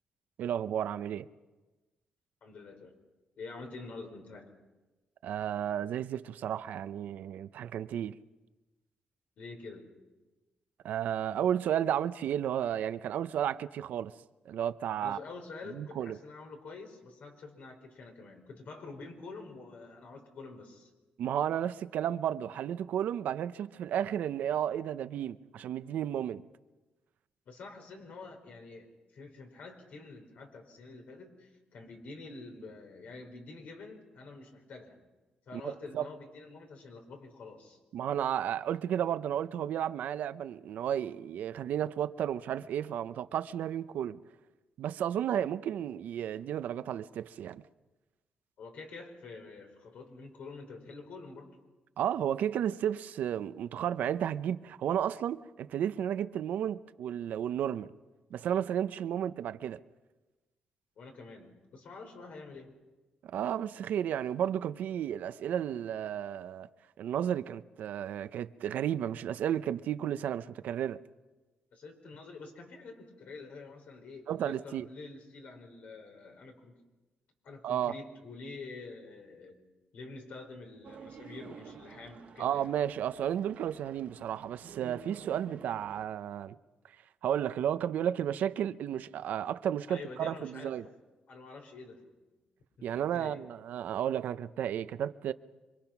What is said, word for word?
ايه الاخبار؟ عامل ايه؟ الحمد لله تمام. ايه عملت ايه النهارده في الامتحان؟ آه زي الزفت بصراحه، يعني امتحان كان تقيل. ليه كده؟ آه اول سؤال ده عملت فيه ايه؟ اللي هو يعني كان اول سؤال عكيت فيه خالص، اللي هو اول بتاع سؤال اول سؤال كنت حاسس كولوم. ان انا عامله كويس، بس انا اكتشفت ان انا عكيت فيه انا كمان. كنت فاكره بيم كولوم وانا عملت كولوم بس. ما هو انا نفس الكلام برضو حليته كولوم، بعد كده اكتشفت في الاخر ان اه ايه ده ده بيم عشان مديني المومنت. بس انا حسيت ان هو يعني في في امتحانات كتير من الامتحانات بتاعت السنين اللي فاتت كان بيديني ال... يعني بيديني جيفن انا مش محتاجها. ما فانا هو قلت ان هو بالظبط. بيديني المومنت عشان يلخبطني وخلاص. ما هو انا قلت كده برضه، انا قلت هو بيلعب معايا لعبه ان هو ي- يخليني اتوتر ومش عارف ايه، فمتوقعتش انها بيم كولوم. بس اظن هي ممكن يدينا درجات على الستبس يعني. هو كده كده في في خطوات البيم كولوم انت بتحل كولوم برضه. اه هو كده كده الستبس متقاربه، يعني انت هتجيب، هو انا اصلا ابتديت ان انا جبت المومنت وال... والنورمال، بس انا ما استخدمتش المومنت بعد كده. وانا كمان بس ما اعرفش بقى هيعمل ايه. اه بس خير يعني. وبرده كان في الاسئله ال- آه، النظري كانت آه، كانت غريبه، مش الاسئله اللي كانت بتيجي كل سنه، مش متكرره. اسئله النظري بس كان في حاجات متكرره اللي هي مثلا ايه، بتاع ليه اختار الستيل. ليه الستيل عن ال عن الكونك- عن اه الكونكريت، وليه ليه بنستخدم المسامير ومش اللحام كده اه يعني. ماشي. اه السؤالين دول كانوا سهلين بصراحه، بس آه، في السؤال بتاع آه، هقول لك، اللي هو كان بيقول لك المشاكل المش... آه، اكتر مشكله ايوه دي بتتكرر انا في مش الديزاين. عارف، انا ما اعرفش ايه ده. انت يعني كاتبها انا ايه؟ آه، اقول لك انا كتبتها ايه. كتبت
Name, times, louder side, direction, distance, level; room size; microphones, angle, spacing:
voice 1, 0.4-1.3 5.2-8.2 10.8-14.1 14.5-15.2 15.7-16.2 21.2-26.4 35.5-36.1 37.9-44.2 44.8-47.6 52.0-57.9 58.3-59.8 63.2-66.7 67.0-71.0 74.3-74.9 77.6-77.9 82.4-86.6 87.2-90.9 92.8-95.3, right 10 dB, 80° right, 0.7 m, -33 dB
voice 2, 2.4-3.0 3.4-4.5 9.4-9.9 15.0-20.9 27.4-35.0 35.4-37.8 48.6-51.6 61.0-62.7 71.7-76.8 77.4-79.6 79.9-82.7 89.9-90.7 91.3-92.3 92.8-93.4, left 3 dB, 70° left, 5.0 m, -47 dB
sound 1, 80.8-86.1, right 7 dB, 60° right, 1.5 m, -51 dB
26.5 x 24.0 x 6.0 m
cardioid pair, 90°, 3 cm